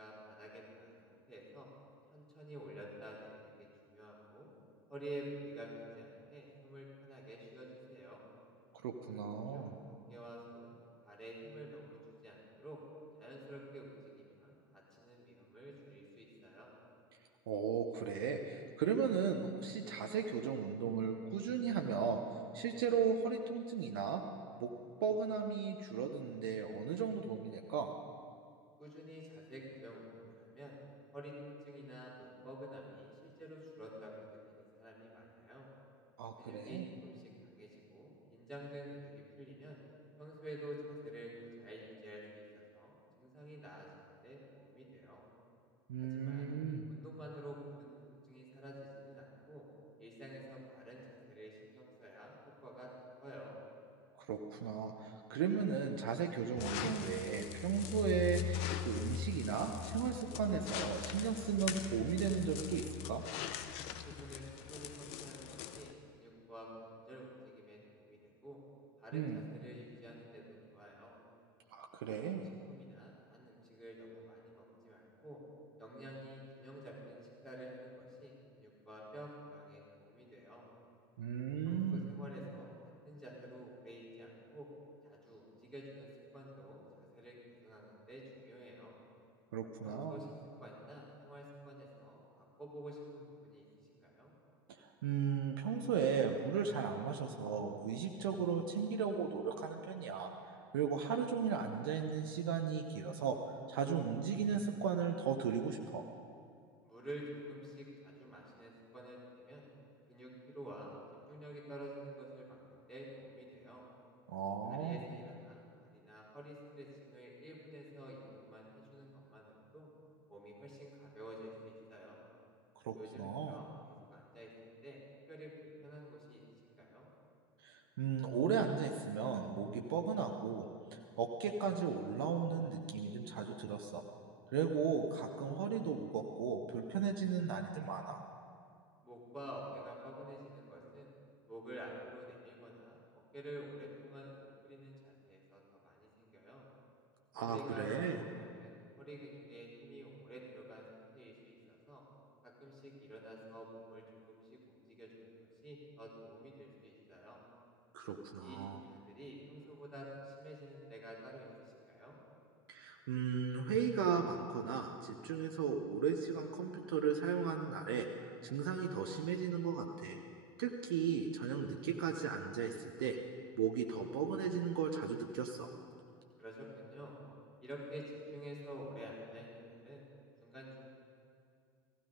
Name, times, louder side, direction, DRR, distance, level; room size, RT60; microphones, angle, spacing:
voice 1, 0.0-1.7 2.1-4.5 4.9-8.2 9.1-12.8 13.2-16.7 28.8-30.8 31.1-35.7 36.4-39.8 40.2-45.2 46.0-46.5 46.9-49.7 50.0-52.9 53.2-53.5 64.0-68.6 69.0-71.2 72.1-75.4 75.8-80.6 81.6-82.7 83.0-84.7 85.0-87.4 87.6-88.9 89.8-90.3 90.6-94.3 106.8-109.7 110.1-111.0 111.3-113.8 114.7-119.9 120.3-122.2 123.0-124.5 124.8-125.0 125.3-127.1 139.0-141.1 141.5-143.0 143.3-146.6 147.4-152.0 152.4-157.4 158.4-162.2 176.4-177.1 177.6-180.0 180.4-180.8, right 1 dB, 5° left, -6 dB, 4.8 m, -51 dB
voice 2, 8.8-9.8 17.5-24.2 24.6-24.7 25.0-27.9 36.2-36.8 45.9-46.9 54.3-63.2 69.1-69.4 71.7-72.4 81.2-82.1 89.5-90.2 94.7-103.4 103.7-106.0 114.3-115.0 122.8-123.6 127.6-134.0 134.5-138.2 147.3-148.2 157.9-158.8 162.7-170.2 170.6-173.2 173.6-175.7, right 7 dB, 65° right, 4 dB, 0.9 m, -36 dB
sound 1, 56.6-65.9, left 10 dB, 55° left, 0.9 m, -42 dB
17.5 x 15.5 x 5.3 m, 2.3 s
figure-of-eight pair, 75°, 12 cm